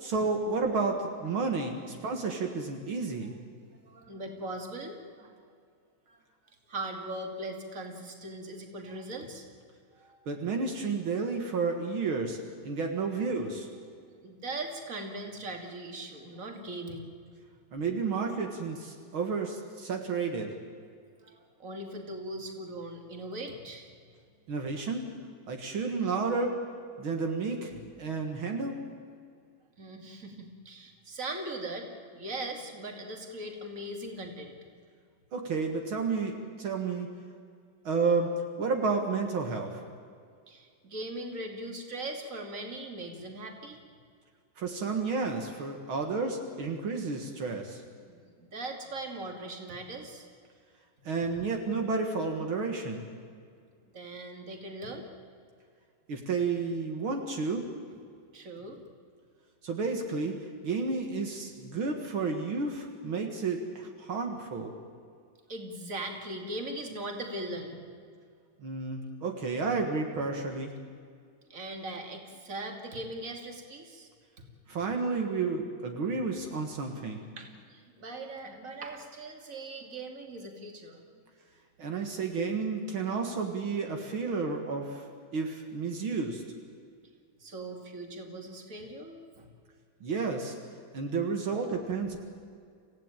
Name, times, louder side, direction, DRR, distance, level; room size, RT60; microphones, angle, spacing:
voice 1, 0.0-3.4 10.3-12.4 12.6-13.7 17.7-20.5 24.5-25.1 25.5-26.5 27.0-27.7 28.0-28.8 35.3-37.1 37.8-39.8 44.6-47.8 51.0-53.0 56.1-57.7 59.6-64.7 68.6-70.7 74.7-77.2 81.8-85.1 85.3-86.4 90.0-90.5 90.9-92.2, right 4 dB, 70° right, 4 dB, 2.6 m, -31 dB
voice 2, 3.8-5.3 6.1-6.2 6.7-9.5 9.9-10.3 14.2-17.1 21.2-23.9 27.7-27.8 29.8-34.6 40.5-43.8 48.1-50.3 53.9-55.1 58.3-58.8 65.5-67.9 71.5-74.1 77.4-81.0 87.4-89.5, right 1 dB, 40° right, 3 dB, 2.9 m, -40 dB
27.5 x 16.0 x 9.1 m, 2.2 s
omnidirectional pair, 2.3 m